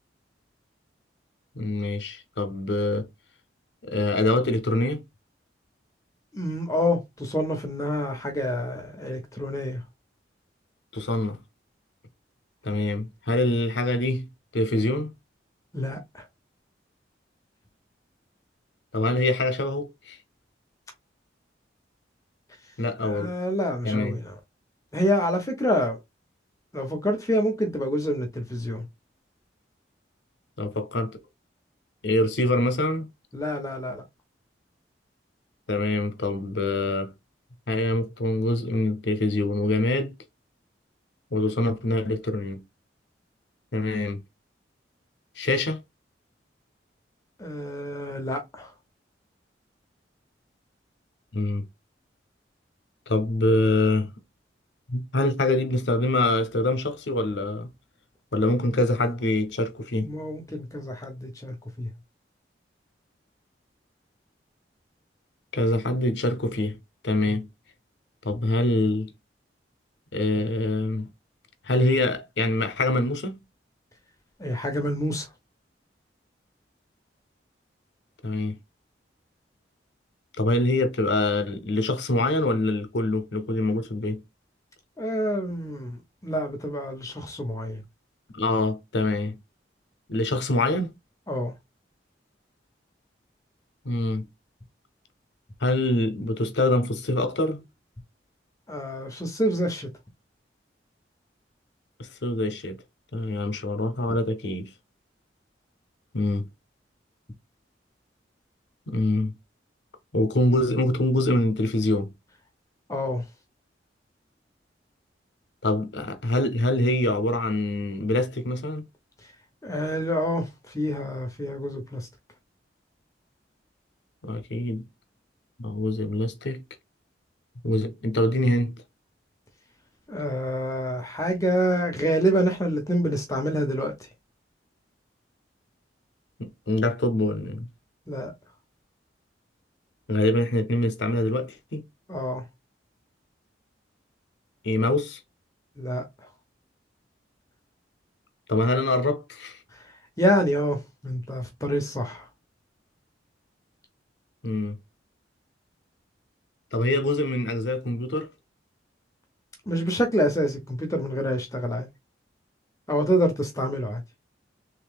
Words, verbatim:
ماشي. طب آه، أدوات إلكترونية؟ أمم، اه تصنف انها حاجة الكترونية. تصنف. تمام. هل الحاجة دي تلفزيون؟ لا. طب هل هي حاجة شبهه؟ لا برضه. آه لا مش أوي تمام. لا. هي على فكرة لو فكرت فيها ممكن تبقى جزء من التلفزيون. لو فكرت، إيه، رسيفر مثلا؟ لا لا لا لا. تمام. طب آه، هي ممكن تكون جزء من التلفزيون وجماد وتصنف إنها إلكترونية. تمام. شاشة؟ آه لا. مم. طب آه، هل الحاجة دي بنستخدمها استخدام شخصي ولا ولا ممكن كذا حد يتشاركوا فيه؟ ممكن كذا حد يتشاركوا فيها. كذا حد يتشاركوا فيه. تمام. طب هل آه، هل هي يعني حاجة ملموسة؟ هي حاجة ملموسة. تمام. طب هل هي بتبقى لشخص معين ولا لكله لكل الموجود في البيت؟ آم، لا بتبقى لشخص معين. اه تمام. لشخص معين. اه. مم. هل بتستخدم في الصيف أكتر؟ آه، في الصيف زي الشتاء. الصيف زي الشتاء. تمام، يعني مش مروحة ولا تكييف. مم. مم. ويكون جزء ممكن تكون جزء من التلفزيون. اه. طب هل هل هي عبارة عن بلاستيك مثلا؟ اه لا، آه، فيها فيها جزء بلاستيك. أكيد. أو جزء بلاستيك. جزء، أنت وديني هنت. آه حاجة غالبا احنا الاتنين بنستعملها دلوقتي. لابتوب ولا إيه؟ لا. غالبا إحنا الاتنين بنستعملها دلوقتي. اه. إيه، ماوس؟ لا. طب هل أنا قربت؟ يعني اه انت في الطريق الصح. مم. طب هي جزء من أجزاء الكمبيوتر؟ مش بشكل اساسي، الكمبيوتر من غيرها يشتغل عادي، او تقدر تستعمله عادي.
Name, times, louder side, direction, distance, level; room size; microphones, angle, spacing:
voice 1, 1.6-3.1 3.8-5.0 10.9-11.4 12.6-15.1 18.9-20.2 22.8-23.3 23.8-24.2 30.6-31.2 32.0-33.1 35.7-37.1 37.7-40.1 41.3-42.6 43.7-44.2 45.4-45.8 51.3-51.7 53.1-54.1 54.9-57.7 58.3-60.1 65.5-66.8 67.0-67.5 68.2-69.1 70.1-71.1 71.7-73.4 78.2-78.6 80.4-84.2 88.3-89.4 90.1-90.9 93.9-94.3 95.6-97.6 102.2-102.8 103.1-104.7 106.1-106.5 108.9-109.3 110.1-112.1 115.6-118.9 124.2-124.9 125.6-126.6 127.6-128.7 136.4-137.7 140.1-141.8 144.6-145.2 148.5-149.6 154.4-154.8 156.7-158.3, left 1 dB, 75° left, 0.8 m, -25 dB
voice 2, 6.3-9.8 15.7-16.2 23.0-24.3 24.9-26.0 26.7-28.9 33.3-34.0 47.4-48.7 60.0-61.9 74.4-75.3 85.0-87.8 91.3-91.5 98.7-99.9 112.9-113.2 119.6-120.5 120.7-122.1 130.1-133.9 138.1-138.3 142.1-142.4 145.8-146.1 150.2-152.3 159.7-161.9 162.9-164.0, equal, 20° left, 0.7 m, -27 dB
3.4 x 2.7 x 3.6 m
head